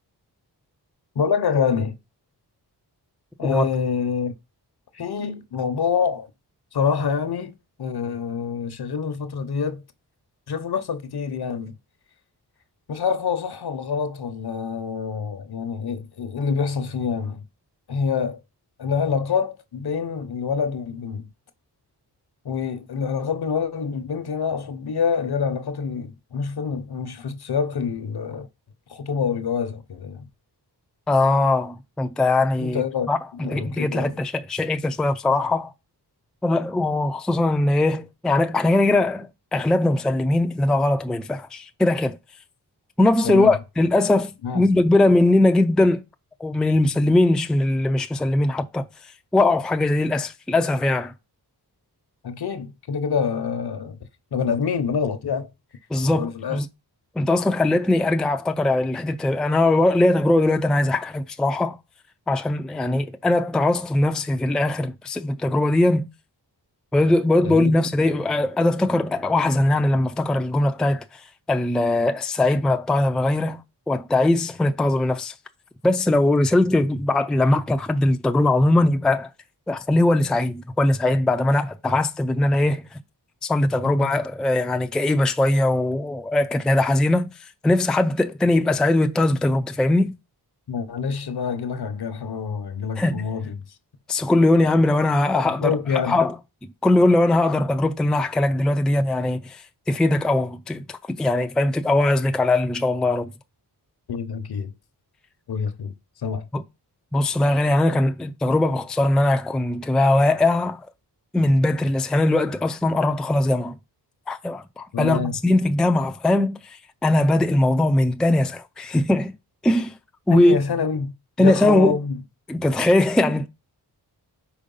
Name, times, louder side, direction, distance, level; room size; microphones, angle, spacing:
voice 1, 1.1-1.9 3.4-4.3 4.9-6.3 6.7-7.5 7.8-9.8 10.5-11.7 12.9-17.4 17.9-18.4 18.8-21.3 22.4-28.5 28.9-30.3 32.6-33.1 33.4-34.2 43.2-43.6 44.4-44.7 52.2-54.0 54.3-55.5 56.1-56.6 67.4-67.7 83.8-84.1 90.7-93.6 95.4-96.2 104.1-104.7 105.5-105.9 106.2-106.5 114.9-115.4 120.3-121.1 121.4-122.2, left 6 dB, 65° left, 0.9 m, -26 dB
voice 2, 31.1-32.8 33.1-35.7 36.4-42.2 43.0-46.0 46.4-48.8 49.3-51.1 55.9-56.7 57.2-61.8 62.3-66.1 66.9-71.0 71.5-73.6 73.9-75.3 75.8-79.3 79.7-82.8 83.4-87.3 87.6-90.1 93.0-93.2 94.1-96.3 96.8-99.6 99.9-103.3 106.5-106.6 107.1-110.8 111.3-113.7 114.3-116.6 117.0-119.3 119.6-119.9 120.3-120.6 121.4-122.0 122.5-123.5, left 2 dB, ahead, 0.4 m, -20 dB
5.1 x 4.5 x 5.4 m
wide cardioid pair, 135°, 41 cm